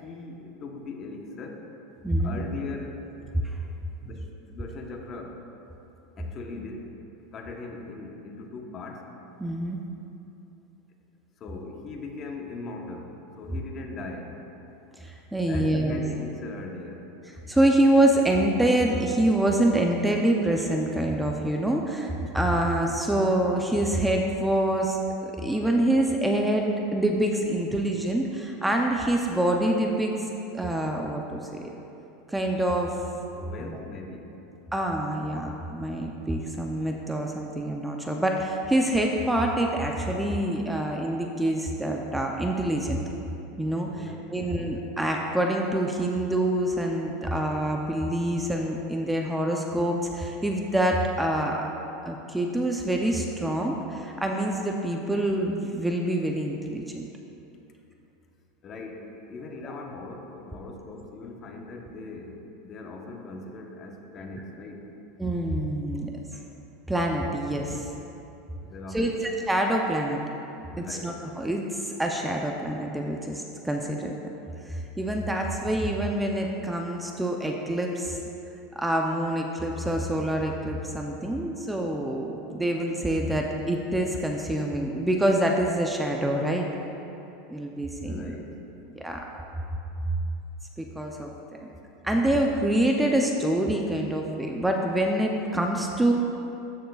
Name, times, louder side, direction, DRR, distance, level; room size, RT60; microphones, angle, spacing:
voice 1, 0.0-1.7 2.2-3.0 4.0-5.4 6.2-6.9 7.3-9.1 11.4-14.4 15.5-17.0 33.3-34.3 43.9-44.3 58.6-64.9 68.6-69.3 70.8-71.2 88.0-88.6, left 3 dB, 35° left, 2 dB, 0.9 m, -40 dB
voice 2, 2.0-2.4 9.4-9.8 15.0-16.0 17.5-26.7 26.9-30.1 30.5-31.7 32.3-33.0 33.6-33.8 34.7-43.0 43.6-51.6 52.1-57.0 59.6-59.7 65.2-66.1 66.9-67.9 68.9-70.2 70.8-74.1 74.7-78.2 78.8-86.7 87.5-88.3 88.9-89.2 90.0-90.1 90.8-91.3 91.6-91.7 92.0-96.1, right 1 dB, 5° right, 1 dB, 0.5 m, -26 dB
13.5 x 6.4 x 2.3 m, 2.9 s
supercardioid pair, 140°, 0 cm